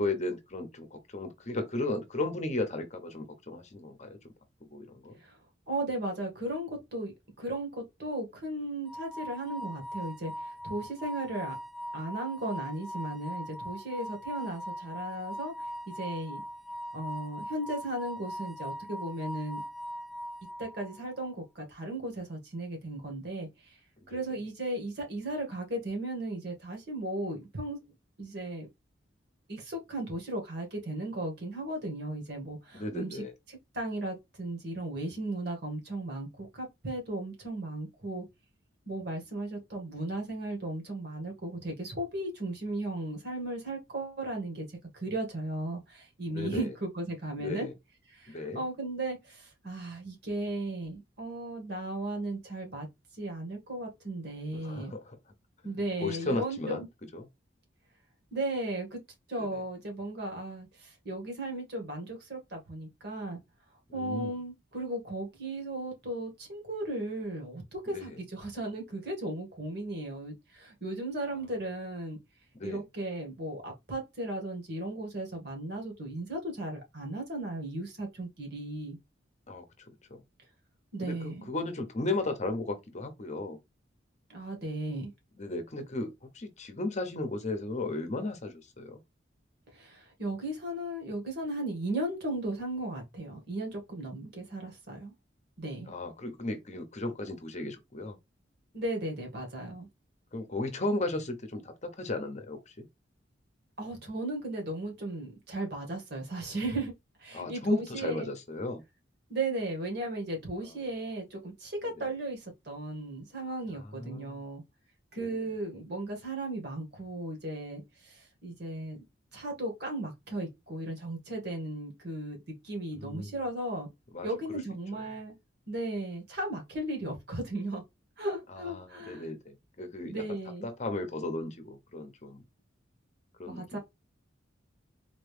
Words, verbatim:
거에 대한 그런 좀 걱정은 그러니까 그런 그런 분위기가 다를까 봐 좀 걱정하시는 건가요? 좀 바쁘고 이런 거? 어 네 맞아요. 그런 것도 그런 것도 큰 차지를 하는 것 같아요. 이제 도시 생활을 아 안 한 건 아니지만은 이제 도시에서 태어나서 자라서 이제 어 현재 사는 곳은 이제 어떻게 보면은 이때까지 살던 곳과 다른 곳에서 지내게 된 건데 그래서 네네. 이제 이사 이사를 가게 되면은 이제 다시 뭐 평 이제 익숙한 도시로 가게 되는 거긴 하거든요. 이제 뭐 음식 네네네. 식당이라든지 이런 외식 문화가 엄청 많고 카페도 엄청 많고 뭐 말씀하셨던 문화 생활도 엄청 많을 거고 되게 소비 중심형 삶을 살 거라는 게 제가 그려져요, 이미 네네. 그곳에 가면은. 네. 네. 어 근데 아 이게 어 나와는 잘 맞지 않을 것 같은데 네. 거기서 연 연 태어났지만 그죠? 네. 네네. 그쵸. 이제 뭔가 아 여기 삶이 좀 만족스럽다 보니까 음. 어 그리고 거기서 또 친구를 어떻게 네. 사귀죠? 저는 그게 너무 고민이에요. 요즘 아. 사람들은 네. 이렇게 뭐 아파트라든지 이런 곳에서 만나서도 인사도 잘 안 하잖아요, 이웃사촌끼리. 아 그쵸, 그쵸. 근데 그 네. 그거는 좀 동네마다 다른 것 같기도 하고요. 아 네. 네네. 근데 그 혹시 지금 사시는 곳에서는 얼마나 사셨어요? 여기 사는 여기서는 한 이 년 정도 산 것 같아요. 이 년 쪼끔 넘게 살았어요. 네. 아 그리고 근데 그 그전까진 도시에 계셨고요. 네네네. 맞아요. 그럼 거기 처음 가셨을 때 좀 답답하지 않았나요, 혹시? 아 저는 근데 너무 좀 잘 맞았어요, 사실. 아 이 처음부터 잘 도시에 맞았어요? 네네. 왜냐하면 이제 아. 도시에 쪼금 치가 네네. 떨려 있었던 아. 상황이었거든요. 네네. 그 뭔가 사람이 많고 이제 이제 차도 꽉 막혀 있고 이런 정체된 그 느낌이 너무 음. 싫어서 맞아. 그럴 여기는 수 있죠. 정말 네 차 막힐 일이 없거든요. 아 네네네. 그 그 약간 네. 답답함을 벗어던지고 그런 좀 그런 느낌? 맞아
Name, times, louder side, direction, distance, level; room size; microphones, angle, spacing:
voice 1, 0.0-4.2 4.7-5.2 24.1-24.2 32.7-33.3 46.3-46.7 47.4-47.7 48.3-48.6 54.5-55.2 55.7-56.8 57.1-57.2 59.4-59.6 63.9-64.3 67.9-68.1 72.5-72.8 79.5-80.2 81.0-83.6 85.4-89.0 95.9-98.2 100.3-102.9 107.3-108.8 110.6-110.7 111.8-112.1 113.8-114.4 115.2-115.4 123.0-123.3 124.1-124.6 128.5-130.2 130.6-132.4 133.4-133.8, left 2 dB, 40° left, 0.8 m, -35 dB
voice 2, 5.7-11.6 11.9-15.7 16.0-16.4 16.9-19.6 20.6-23.8 24.1-27.8 28.2-28.7 29.5-38.2 38.9-44.7 44.9-47.7 48.1-52.9 53.2-55.0 55.6-56.9 58.3-59.0 59.3-63.4 63.9-72.2 72.6-79.0 80.9-81.5 84.3-85.1 89.7-95.1 95.6-95.9 98.7-99.9 103.8-106.9 107.2-108.3 109.3-114.6 115.1-119.0 119.3-123.9 124.2-125.3 125.7-127.8 128.2-129.3 130.0-130.7 133.4-133.8, right 1 dB, 60° right, 1.9 m, -36 dB
sound 1, 8.9-21.1, equal, ahead, 0.3 m, -40 dB
4.0 x 2.9 x 3.3 m
head